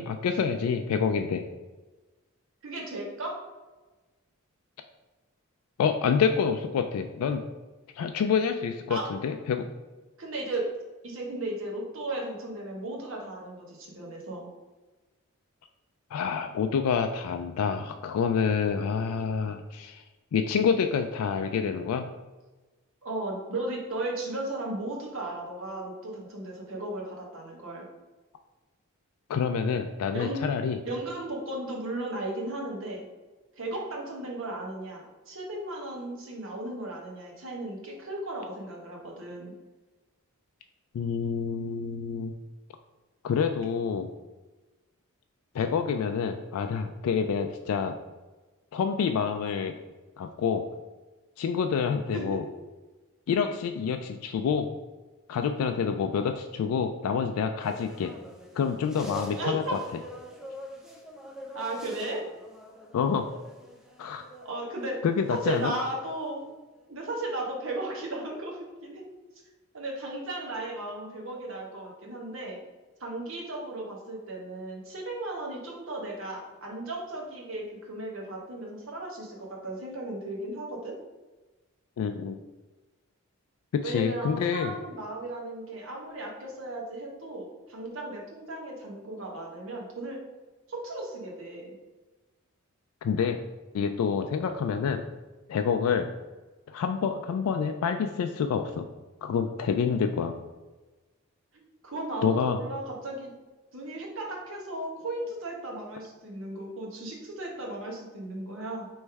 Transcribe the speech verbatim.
아껴 써야지 백억인데. 그게 될까? 어, 안 될 건 없을 것 같아. 난 하- 충분히 할 수 있을 것 아, 같은데 백억. 근데 이제 이제 근데 이제 로또에 당첨되면 모두가 다 아는 거지 주변에서. 아, 모두가 다 안다. 그거는 아, 이게 친구들까지 다 알게 되는 거야? 어, 너, 너의 주변 사람 모두가 알아. 너가 로또 당첨돼서 백억을 받았다는 걸. 그러면은 나는 연, 차라리 연금 복권도 물론 알긴 하는데, 백억 당첨된 걸 아느냐, 칠백만 원씩 나오는 걸 아느냐의 차이는 꽤 클 거라고 생각을 하거든. 음, 그래도 백억이면은 아, 나 되게 내가 진짜 텀비 마음을 갖고 친구들한테 뭐 일억씩, 이억씩 주고 가족들한테도 뭐 몇 억씩 주고 나머지 내가 가질게. 그럼 좀 더 마음이 편할 것 같아. 아, 그래? 어, 어, 근데 그게 낫지 사실 않아? 나도, 근데 사실 나도 백억이 나은 것 같긴 해. 근데 당장 나의 마음은 백억이 나을 것 같긴 한데, 장기적으로 봤을 때는 칠백만 원이 좀 더 내가 안정적이게 그 금액을 받으면서 살아갈 수 있을 것 같다는 생각은 들긴 하거든? 응, 응. 그치. 왜냐면 근데 사람 마음이라는 게 아무리 아껴 써야지 해도 당장 내 통장에 잔고가 많으면 돈을 허투루 쓰게 돼. 근데 이게 또 생각하면은 백억을 한 번, 한 번에 빨리 쓸 수가 없어. 그건 되게 힘들 거야. 그건 아무도 너가, 몰라. 갑자기 눈이 헷가닥해서 코인 투자했다 망할 수도 있는 거고 주식 투자했다 망할 수도 있는 거야.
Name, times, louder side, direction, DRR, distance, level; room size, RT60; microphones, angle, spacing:
voice 1, 0.0-1.4 5.8-7.4 8.0-9.7 16.1-20.0 20.3-22.1 29.3-30.8 40.9-42.3 43.2-44.1 45.5-48.0 48.7-49.7 50.2-50.6 51.4-52.4 53.3-54.7 55.3-58.1 58.6-59.6 62.9-63.3 64.0-64.2 65.0-65.7 82.0-82.4 83.7-84.7 93.0-93.4 93.7-95.0 95.5-96.1 96.7-98.9 99.2-100.3 102.2-102.6, left 6 dB, 85° left, 7 dB, 0.3 m, -27 dB
voice 2, 2.6-3.3 8.9-9.0 10.2-10.7 11.0-14.5 23.0-27.9 30.1-30.4 30.8-33.0 33.6-39.5 52.1-52.4 59.3-59.8 61.5-62.2 64.4-64.9 65.3-66.4 66.9-69.0 69.7-72.6 73.0-81.0 83.8-90.2 90.7-91.8 101.5-103.3 103.7-108.9, right 2 dB, 65° right, -1 dB, 1.0 m, -35 dB
sound 1, 57.6-65.6 65.9-67.0 67.3-67.4, equal, 5° right, 0.4 m, -46 dB
3.3 x 3.1 x 4.5 m, 1.2 s
head